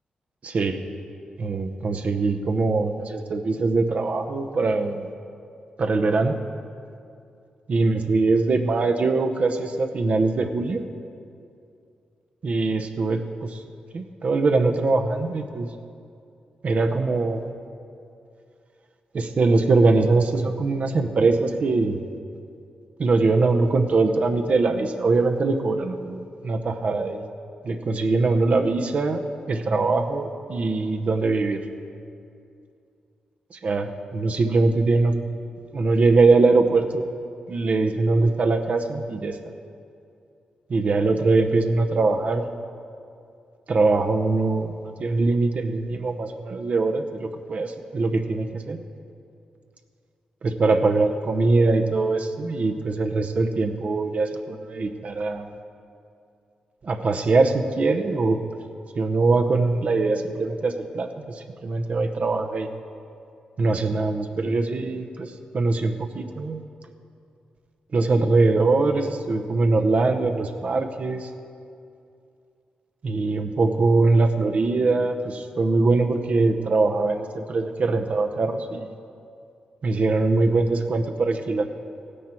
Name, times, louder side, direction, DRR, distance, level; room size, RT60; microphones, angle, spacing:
voice 1, 0.4-0.8 1.4-5.1 5.8-6.3 7.7-10.8 12.4-13.6 13.9-15.7 16.6-17.4 19.1-22.0 23.0-27.2 27.6-29.2 29.5-31.6 33.6-35.2 35.7-37.1 37.5-39.4 40.7-42.4 43.7-48.8 50.4-55.5 56.8-58.4 59.0-62.7 63.6-66.6 67.9-71.3 73.0-78.9 79.8-81.7, right 3 dB, 55° right, 5 dB, 0.9 m, -22 dB
15.5 x 10.0 x 4.5 m, 2.5 s
cardioid pair, 90°, 3 cm